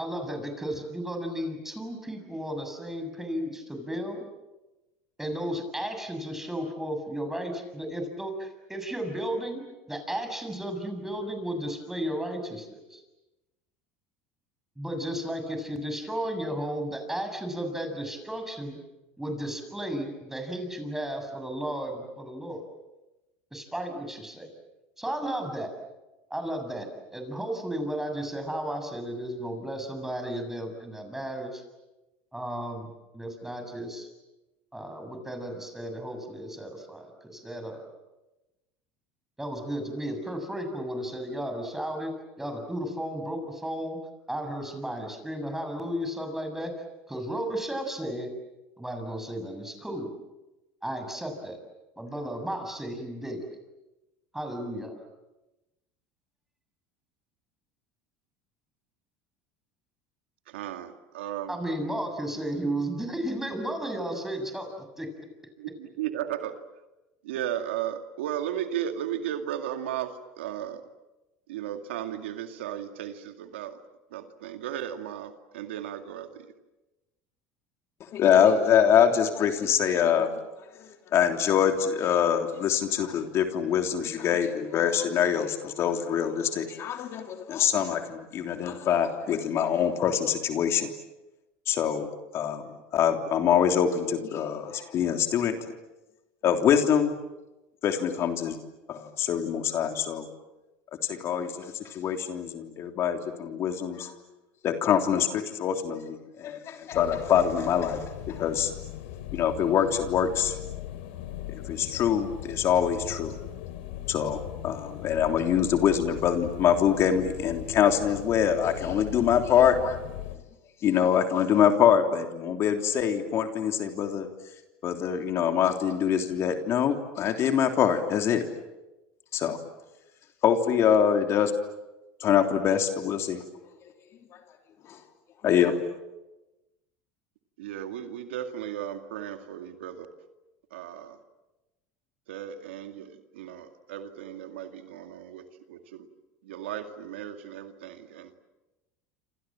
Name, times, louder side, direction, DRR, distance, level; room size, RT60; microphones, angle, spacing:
voice 1, 0.0-4.2 5.2-13.0 14.8-18.8 19.2-22.6 23.5-24.5 25.0-25.7 26.3-31.6 32.3-32.9 33.1-34.1 34.7-37.9 39.4-44.0 44.3-46.7 47.1-48.3 48.8-50.1 50.8-51.6 52.0-53.5 54.3-55.0 61.5-64.7 65.0-65.1, right 1 dB, 5° right, 5 dB, 7.3 m, -34 dB
voice 2, 60.5-61.6 65.6-66.6 67.2-70.9 71.5-73.8 74.1-76.5 137.6-140.1 140.7-141.2 142.3-146.1 146.4-148.3, right 10 dB, 90° right, 7 dB, 2.2 m, -35 dB
voice 3, 78.1-80.3 80.8-90.9 91.7-95.6 96.4-97.1 97.8-98.6 98.9-100.3 101.1-101.6 101.9-104.1 104.6-108.0 108.3-108.7 109.3-110.5 111.5-113.3 114.1-120.0 120.8-124.3 124.8-128.5 129.3-129.6 130.4-131.5 132.2-133.4 134.9-135.0 135.4-135.8, left 8 dB, 50° left, 5 dB, 3.3 m, -24 dB
sound 1, 106.9-120.4, left 12 dB, 80° left, 2.8 m, -39 dB
28.0 x 27.5 x 7.6 m, 1.0 s
supercardioid pair, 100°, 6 cm